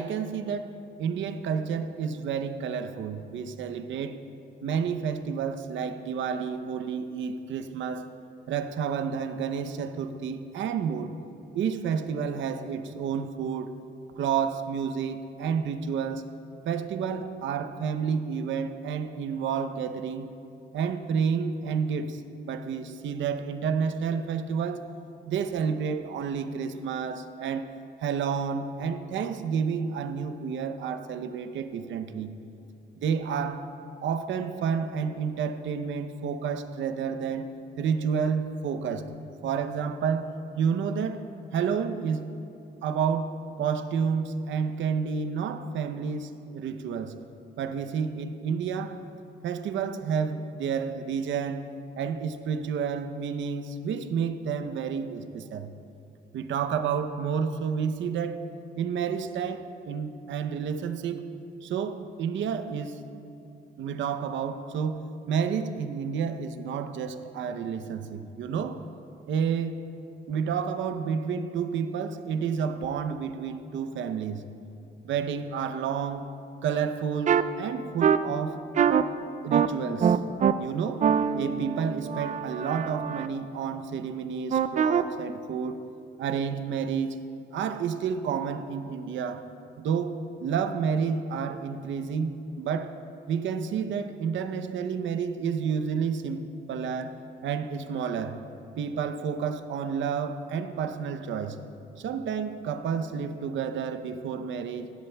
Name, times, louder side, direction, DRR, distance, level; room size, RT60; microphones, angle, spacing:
voice 1, 0.0-4.2 4.6-8.1 8.5-11.2 11.5-13.8 14.2-16.2 16.6-20.3 20.7-24.9 25.3-27.7 28.0-32.3 33.0-33.7 34.0-37.5 37.8-39.1 39.4-40.3 40.6-41.3 41.5-42.3 42.8-47.1 47.6-49.0 49.4-51.7 52.0-55.7 56.3-58.4 58.8-61.2 61.6-63.0 63.8-68.8 69.3-69.8 70.3-74.4 75.0-76.3 76.6-78.6 79.4-80.2 80.6-81.1 81.3-85.9 86.2-87.2 87.5-89.5 89.8-93.0 93.3-96.4 96.7-97.2 97.4-98.4 98.8-101.6 102.0-104.9, right 6 dB, 70° right, 8 dB, 0.7 m, -30 dB
sound 1, 77.3-77.4 78.0-78.2 78.8-79.0 79.5-79.7 80.0-80.5 81.0-83.3 84.5-85.0, right 8 dB, 40° right, 0.4 m, -23 dB
17.5 x 11.5 x 2.3 m, 2.6 s
cardioid pair, 90°, 20 cm